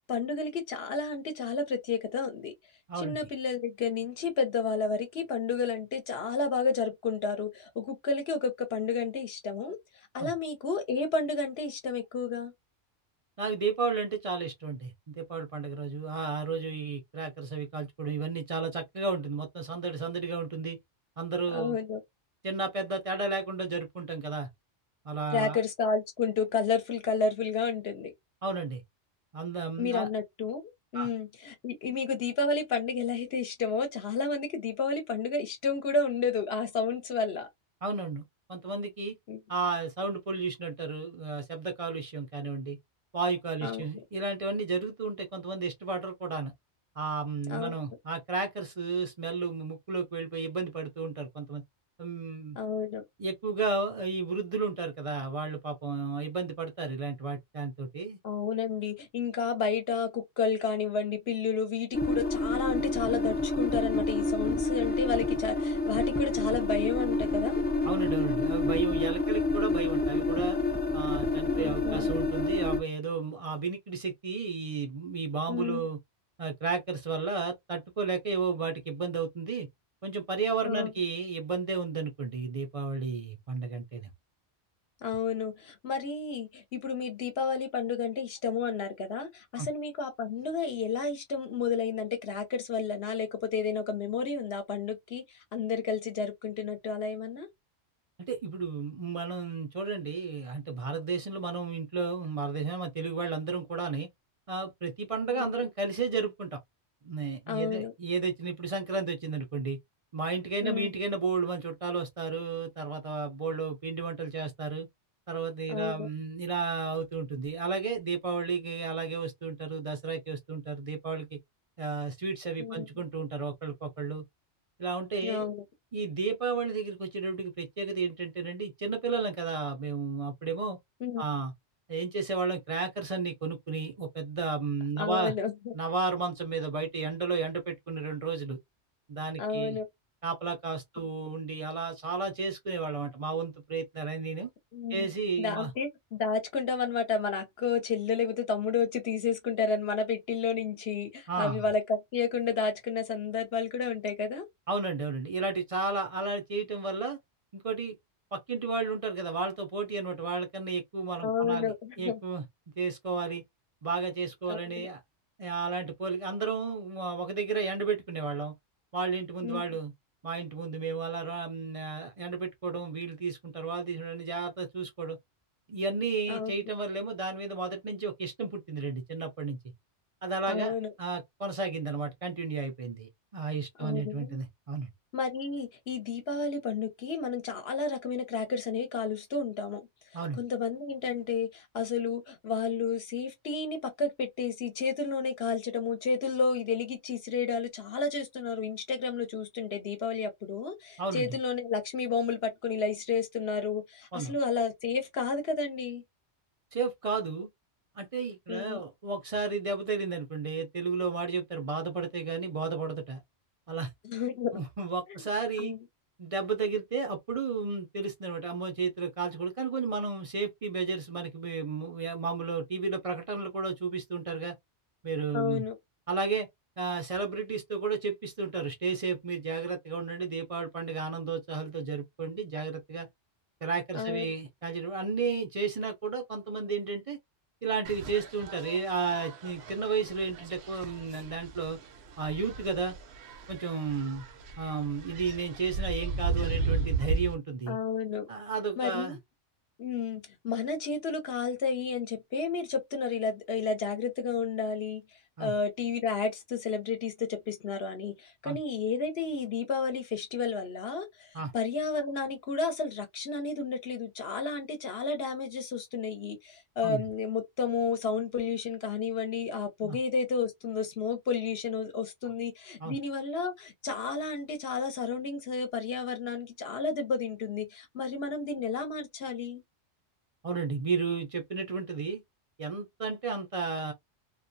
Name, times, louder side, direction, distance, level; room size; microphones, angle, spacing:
voice 1, 0.1-2.5 3.0-9.8 10.1-12.5 21.5-22.0 25.3-28.1 29.8-30.6 30.9-37.5 39.3-39.4 43.6-43.8 47.5-47.8 52.6-53.0 58.2-67.6 71.5-72.1 75.5-75.9 80.6-80.9 85.0-95.2 95.5-97.5 105.3-105.5 107.5-107.9 110.6-110.9 115.7-116.1 122.6-122.9 125.2-125.6 131.0-131.2 135.0-135.7 139.4-139.9 144.7-145.1 145.4-154.5 161.2-162.2 164.5-164.9 169.4-169.6 176.3-176.6 180.5-180.9 183.8-184.4 185.1-189.9 190.4-206.0 208.5-208.8 214.0-214.5 215.2-215.3 215.6-215.8 225.3-225.7 233.9-234.3 247.7-248.3 248.8-249.2 249.8-255.0 255.4-261.1 261.5-279.6, left 5 dB, 65° left, 0.9 m, -31 dB
voice 2, 13.4-20.8 21.2-21.8 22.4-24.5 25.0-25.6 28.4-28.8 29.3-30.1 30.9-31.1 37.8-39.2 39.5-42.8 43.1-46.5 47.0-51.6 52.0-52.6 53.2-58.2 67.8-70.6 70.9-76.0 76.4-79.7 80.0-84.1 89.6-89.7 98.3-104.1 104.5-106.6 107.0-109.8 110.1-114.9 115.3-121.4 121.8-124.2 124.8-125.5 125.9-130.8 131.2-131.5 131.9-135.3 135.7-138.6 139.1-139.8 140.2-144.5 144.9-145.7 151.3-151.7 154.7-157.2 157.5-157.9 158.3-161.7 162.0-162.4 162.8-163.4 163.8-165.0 165.4-168.5 168.9-169.9 170.2-175.2 175.7-179.6 180.2-184.9 190.1-190.4 201.0-201.3 204.1-204.3 206.7-207.5 208.0-213.2 213.7-213.9 214.5-215.7 216.2-224.5 225.0-225.6 226.1-226.5 226.8-233.1 233.6-237.2 237.6-241.8 242.2-243.0 243.5-244.2 244.6-247.8 248.3-249.2 255.4-255.5 258.4-258.6 261.3-261.5 266.8-267.1 269.8-270.0 272.8-273.0 280.4-282.2 282.6-283.9, right 4 dB, 50° right, 0.4 m, -33 dB
sound 1, 61.9-72.8, left 2 dB, 15° left, 0.4 m, -28 dB
sound 2, 237.8-247.3, right 4 dB, 70° right, 0.8 m, -35 dB
2.4 x 2.2 x 2.5 m
omnidirectional pair, 1.2 m